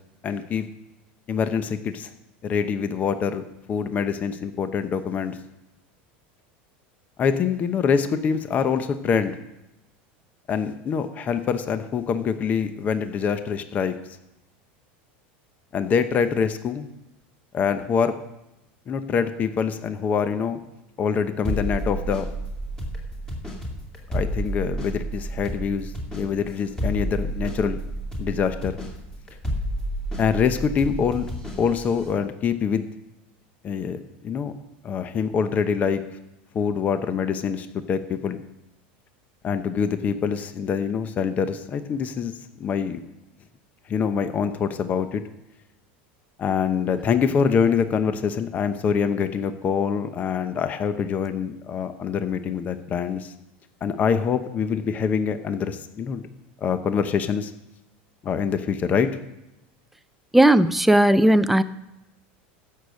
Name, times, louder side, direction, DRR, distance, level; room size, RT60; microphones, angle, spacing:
voice 1, 0.2-0.7 1.3-2.1 2.4-5.4 7.2-9.3 10.5-14.0 15.7-16.9 17.5-18.2 18.9-20.6 21.0-22.3 24.1-27.8 28.2-28.7 30.2-31.3 31.6-32.9 33.6-34.5 34.8-36.0 36.5-38.4 39.4-42.3 42.6-43.0 43.9-45.2 46.4-53.3 53.8-56.2 56.6-57.5 58.2-59.1, left 6 dB, 30° left, 10 dB, 0.9 m, -25 dB
sound 1, 21.4-32.1, right 1 dB, 15° left, 2.4 m, -31 dB
voice 2, 60.3-61.6, right 1 dB, 5° right, 13 dB, 0.4 m, -16 dB
15.5 x 6.6 x 6.4 m, 0.94 s
supercardioid pair, 145°, 6 cm